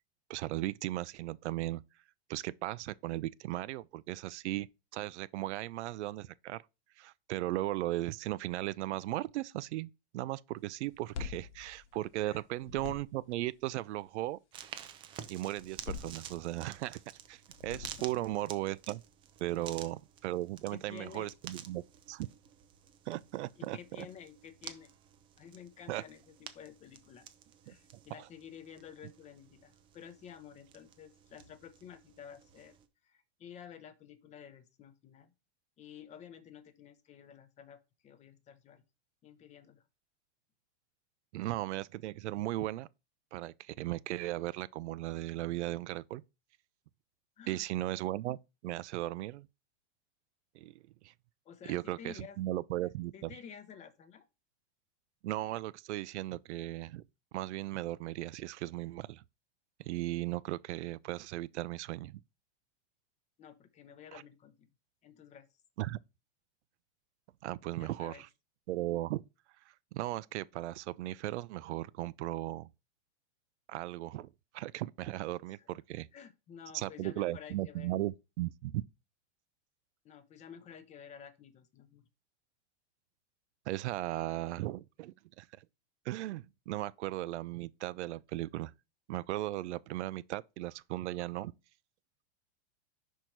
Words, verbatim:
pues a las víctimas, sino también pues qué pasa con el victimario, porque es así, ¿sabes? O sea, como que hay más de dónde sacar, pero luego lo de Destino Final es nada más muertes, así, nada más porque sí, porque, porque de repente un tornillito se aflojó y mueren diez personas, o sea, es puro morbo esta, pero, pero definitivamente hay mejores películas. ¿Y qué tiene? ¿Qué tiene? A mí me encantan ese tipo de películas. Y las seguiré viendo el resto de mi vida. Pero sí, amor, entonces nuestra próxima cita va a ser ir a ver la película de Destino Final. Y obviamente no te tienes que ir de la sala porque voy a estar yo ahí impidiéndolo. No, mira, es que tiene que ser muy buena para que me quede a verla como la de La vida de un caracol. Y si no es buena, me hace dormir. Y, o sea, y yo ¿sí creo que eso irías, no lo podrías ¿sí evitar. te irías de la sala? No, es lo que estoy diciendo, que más bien me dormiría si es que es muy mala. Y no creo que puedas evitar mi sueño. No, porque me voy a dormir contigo, en tus brazos. Ah, pues Ya mejor. sabes. Pero no, es que para somníferos mejor compro algo para que me haga dormir porque No, esa pues ya película de mejor hay que ver. Final, No, pues ya mejor hay que ver Arácnidos, mi amor. esa no me acuerdo de la mitad de la película. Me acuerdo de la primera mitad y la segunda ya no.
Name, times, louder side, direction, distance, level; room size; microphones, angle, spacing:
voice 1, 0.3-1.8 2.3-4.7 4.9-6.6 7.0-14.4 15.3-17.0 17.3-19.0 19.4-22.3 23.1-24.1 25.9-26.0 27.7-27.8 41.3-42.9 43.3-46.2 47.5-49.5 50.5-51.1 51.7-53.3 55.2-57.0 57.3-59.2 59.9-62.2 64.1-64.2 65.8-66.0 67.4-68.3 68.7-69.2 69.9-72.7 73.7-76.1 76.7-78.8 83.7-85.5 86.1-88.7 89.1-91.5, right 16 dB, 80° right, 0.5 m, -37 dB
sound 1, 10.9-12.3 12.6-13.4 15.6-16.8 17.5-18.3, left 6 dB, 85° left, 1.1 m, -44 dB
sound 2, 14.5-32.9, right 9 dB, 15° right, 0.3 m, -51 dB
voice 2, 20.7-21.3 23.6-24.9 25.4-27.3 27.6-32.8 33.0-35.3 35.8-38.8 39.2-39.8 47.4-47.7 51.5-52.4 53.1-54.3 63.4-64.7 65.0-65.5 67.8-68.2 75.6-75.7 76.1-77.9 80.0-82.0, left 8 dB, 20° left, 0.6 m, -52 dB
5.2 x 4.5 x 4.5 m
supercardioid pair, 140°, 34 cm